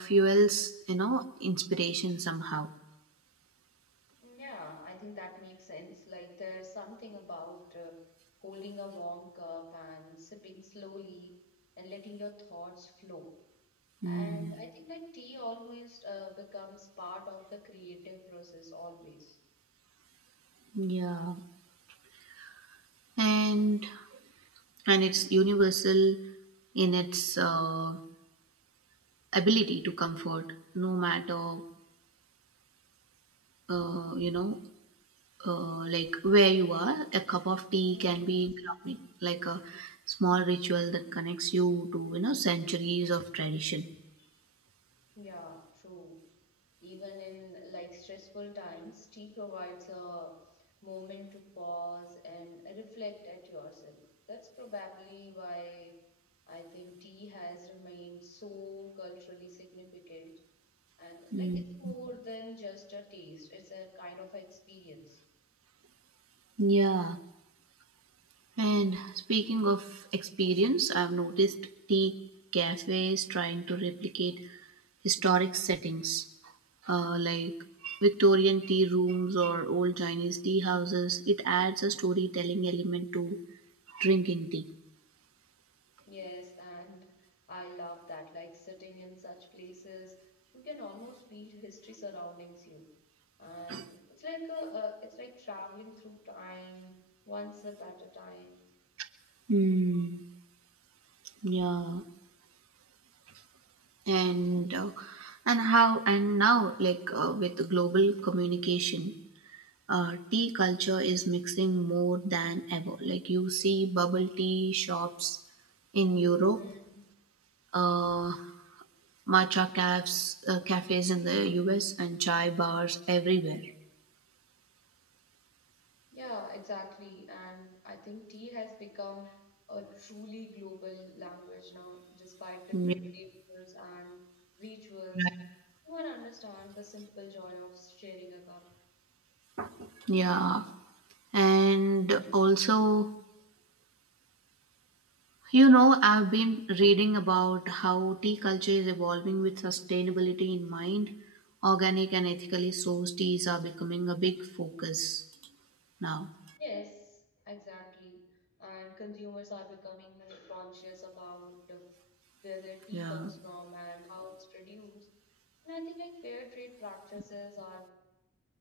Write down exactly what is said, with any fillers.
fuels, you know, inspiration somehow. Yeah, I think that makes sense. Like there's something about uh, holding a warm cup and sipping slowly and letting your thoughts flow. And I think like tea always uh, becomes part of the creative process always. Yeah, and and it's universal in its uh, ability to comfort, no matter uh, you know uh, like where you are. A cup of tea can be grounding, like a small ritual that connects you to you know centuries of tradition. Yeah, true. Even in like stressful times, tea provides a moment to pause and reflect at yourself. That's probably why I think tea has remained so culturally significant. And like it's more than just a taste, it's a kind of experience. Yeah, and speaking of experience, I've noticed tea cafes trying to replicate historic settings, uh, like Victorian tea rooms or old Chinese tea houses. It adds a storytelling element to drinking tea. Yes, and I love that. Like sitting in such places, you can almost feel history surroundings you. And it's like a, uh, it's like traveling through time, one sip at a time. Hmm. Yeah, and uh, and how and now like uh, with global communication, uh, tea culture is mixing more than ever. Like you see bubble tea shops in Europe, uh, matcha cafes, uh, cafes in the U S, and chai bars everywhere. Yeah, exactly. And I think tea has become a truly global language now, despite Yeah, different flavors and rituals. right. Everyone understands the simple joy of sharing a cup. Yeah, and also, you know, I've been reading about how tea culture is evolving with sustainability in mind. Organic and ethically sourced teas are becoming a big focus now. Yes, exactly. And consumers are becoming more conscious about uh, where their tea Yeah. comes from and how it's produced. And I think like fair trade practices are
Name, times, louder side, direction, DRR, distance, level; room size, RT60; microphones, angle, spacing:
voice 1, 0.0-2.7 14.0-14.6 20.7-21.4 22.4-22.5 23.2-24.0 24.8-26.2 26.7-28.0 29.3-30.5 30.7-31.6 33.7-34.6 35.4-43.9 61.3-61.9 66.6-67.2 68.6-71.6 71.9-72.1 72.5-74.6 75.0-76.3 76.8-77.5 77.8-83.4 83.9-84.7 93.7-93.8 99.0-99.1 99.5-100.2 101.4-102.0 104.1-109.2 109.9-115.4 115.9-116.6 117.7-118.5 119.3-123.7 132.7-132.9 135.1-135.3 139.6-140.7 141.3-143.1 145.5-151.2 151.6-155.2 156.0-156.3 162.9-163.3, right 3 dB, 80° right, 6 dB, 1.5 m, -28 dB
voice 2, 4.2-8.0 8.4-11.4 11.8-13.4 14.0-19.4 37.9-38.2 45.2-46.2 46.8-50.4 50.8-56.0 56.5-60.3 61.0-65.2 86.1-87.1 87.5-90.2 90.5-92.9 93.4-97.0 97.3-98.7 116.5-117.1 126.1-129.4 129.7-134.2 134.6-135.3 135.8-138.6 156.6-157.0 157.5-158.2 158.6-161.9 162.4-165.1 165.6-167.9, left 2 dB, 50° left, 2 dB, 7.7 m, -45 dB
24.0 x 24.0 x 9.8 m, 0.91 s
head